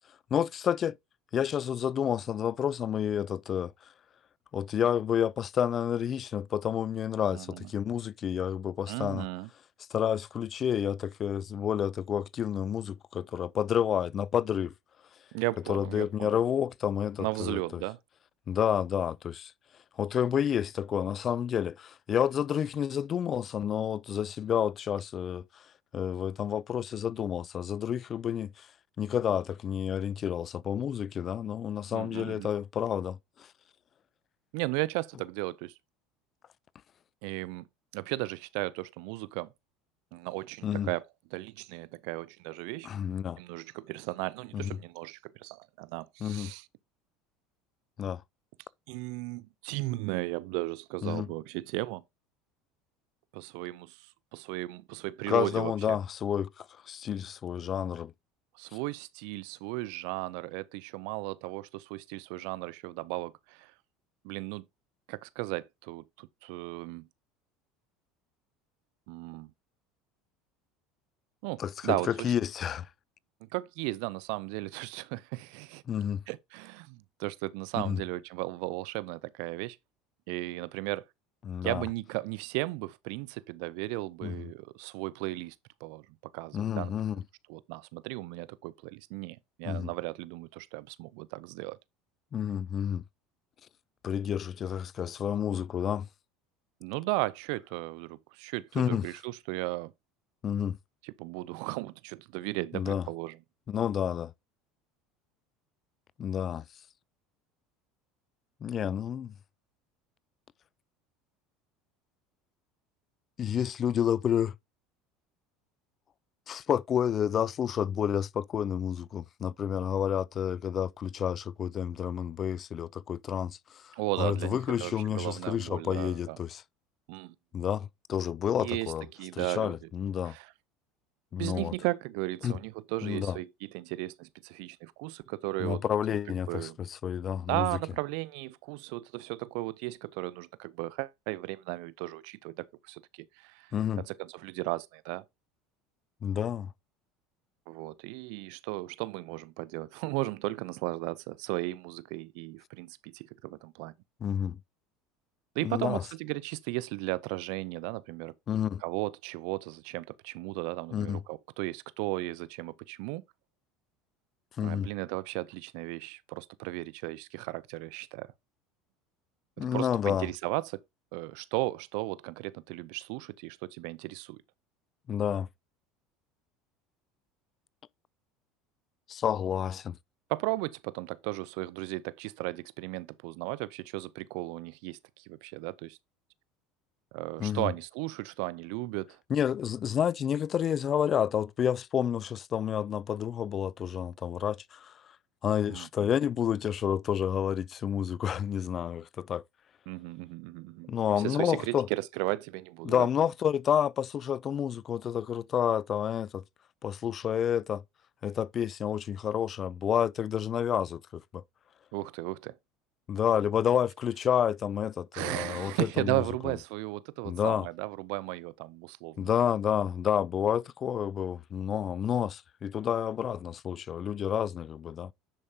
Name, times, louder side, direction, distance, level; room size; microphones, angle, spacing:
voice 1, 0.3-1.0 1.3-3.7 4.5-9.3 9.9-14.7 15.7-17.8 18.5-19.5 20.0-25.6 25.9-28.7 29.0-33.5 40.6-40.9 42.8-43.4 44.5-44.8 46.2-46.5 48.0-48.2 51.0-51.3 55.3-58.1 71.6-72.9 75.9-76.2 77.8-78.0 81.4-81.8 84.2-84.5 86.5-87.2 89.7-89.9 92.3-93.0 94.0-96.1 98.7-99.1 100.4-100.8 102.7-103.0 103.7-104.3 106.2-106.6 108.6-109.3 113.4-114.5 116.5-126.6 127.5-129.0 129.4-130.4 131.3-131.7 132.4-132.5 133.0-133.4 135.6-137.7 143.7-144.0 146.2-146.7 154.2-154.6 155.6-156.0 158.5-158.8 160.9-161.2 164.6-164.9 169.6-170.3 175.1-175.5 179.1-180.0 187.4-187.7 189.3-194.9 195.4-199.4 200.9-201.9 202.8-206.4 206.8-207.8 208.2-211.4 213.1-216.2 217.2-217.7 219.2-225.1, left 9 dB, 40° left, 0.4 m, -30 dB
voice 2, 7.3-7.7 8.9-9.5 15.3-16.4 17.2-18.0 31.9-32.5 34.5-35.7 37.2-37.7 37.9-39.5 40.1-41.0 41.3-42.9 43.4-46.7 48.9-52.0 53.3-54.1 54.3-56.0 58.5-63.7 64.2-64.7 65.1-67.1 69.1-69.5 71.4-72.3 73.4-75.8 76.3-79.8 80.3-81.0 81.6-85.5 85.8-86.9 87.5-91.8 96.8-99.9 101.0-103.4 123.9-126.4 127.1-127.3 128.6-129.8 130.2-130.5 131.4-135.8 136.5-136.8 137.5-143.0 143.4-145.2 147.7-153.9 155.5-158.3 158.8-163.2 164.6-168.3 169.6-170.8 171.1-174.4 180.3-186.0 187.1-189.2 195.7-196.1 199.9-203.1 211.9-212.6 215.1-219.3, right 21 dB, 70° right, 0.5 m, -35 dB
9.9 x 5.3 x 2.8 m
hypercardioid pair, 80°, 0 cm